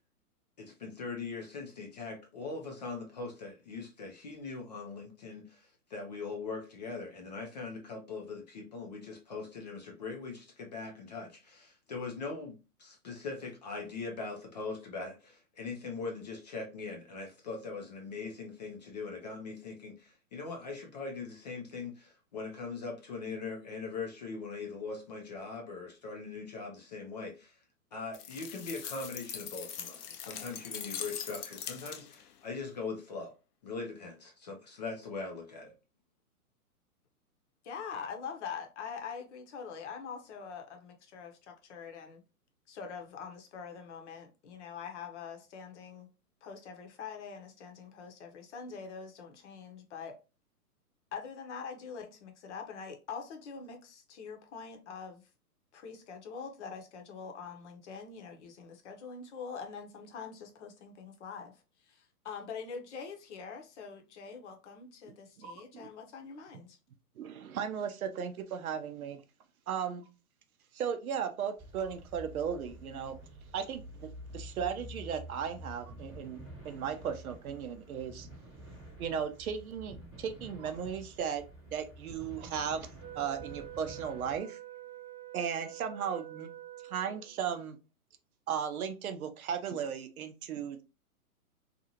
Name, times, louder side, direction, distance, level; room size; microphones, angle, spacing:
voice 1, 0.6-27.6 27.9-33.3 33.6-35.7, left 4 dB, 30° left, 0.4 m, -41 dB
sound 1, 28.1-32.3, left 8 dB, 80° left, 0.6 m, -42 dB
voice 2, 37.6-42.2 42.7-46.1 46.4-50.1 51.1-55.3 55.7-66.8, left 6 dB, 50° left, 0.8 m, -44 dB
voice 3, 65.4-65.9 67.2-69.2 69.7-70.0 70.7-73.2 73.5-76.4 76.6-78.3 79.0-81.4 81.7-82.9 83.2-84.6 85.3-86.5 86.8-87.8 88.5-90.8, right 7 dB, 70° right, 0.7 m, -36 dB
sound 2, 71.6-84.4, right 1 dB, 5° right, 1.2 m, -49 dB
Wind instrument woodwind instrument, 83.0-87.4, right 14 dB, 25° right, 0.5 m, -47 dB
2.7 x 2.5 x 2.8 m
hypercardioid pair, 135°, 45 cm